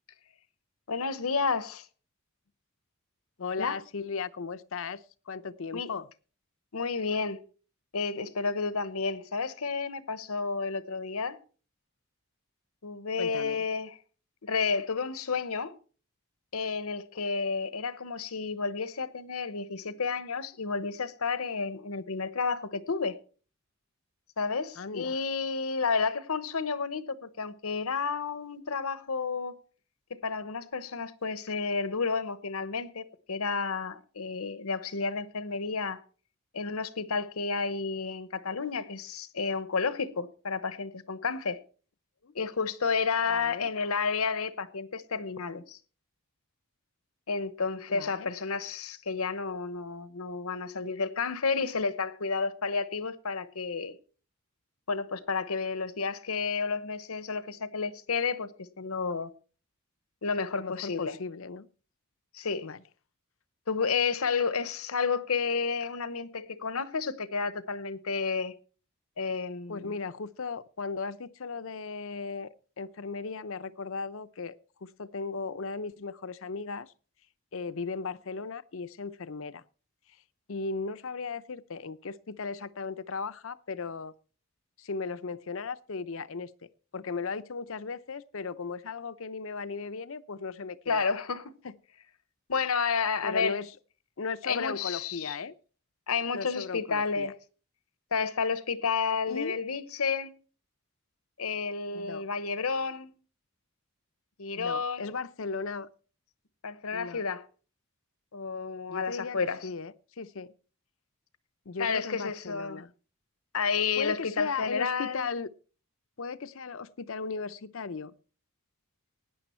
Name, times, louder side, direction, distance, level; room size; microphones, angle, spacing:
voice 1, 0.9-1.9 3.6-3.8 5.7-5.9 6.7-7.4 7.9-11.4 12.8-14.0 14.4-15.7 16.5-23.2 24.4-29.6 30.2-36.0 36.5-41.6 42.3-45.8 47.3-53.9 54.9-59.3 60.2-61.2 62.3-62.7 63.7-68.5 69.2-69.9 90.9-91.5 92.5-93.6 94.4-95.4 96.1-97.3 98.1-100.3 101.4-103.1 104.4-105.1 106.6-107.4 108.3-109.7 111.8-112.8 113.5-115.3, left 5 dB, 80° left, 1.0 m, -31 dB
voice 2, 3.4-6.1 13.2-13.6 24.8-25.2 42.2-42.3 43.3-43.7 47.9-48.3 60.6-61.7 62.6-62.8 69.7-74.5 74.8-76.9 77.5-79.6 80.5-84.1 84.8-91.0 91.6-91.7 93.2-93.7 94.2-95.5 96.3-97.3 99.3-99.6 101.9-102.2 104.5-105.9 106.9-107.2 108.9-110.5 111.7-112.9 114.0-115.5 116.2-118.1, left 4 dB, 65° left, 0.6 m, -37 dB
16.5 x 9.9 x 4.4 m
head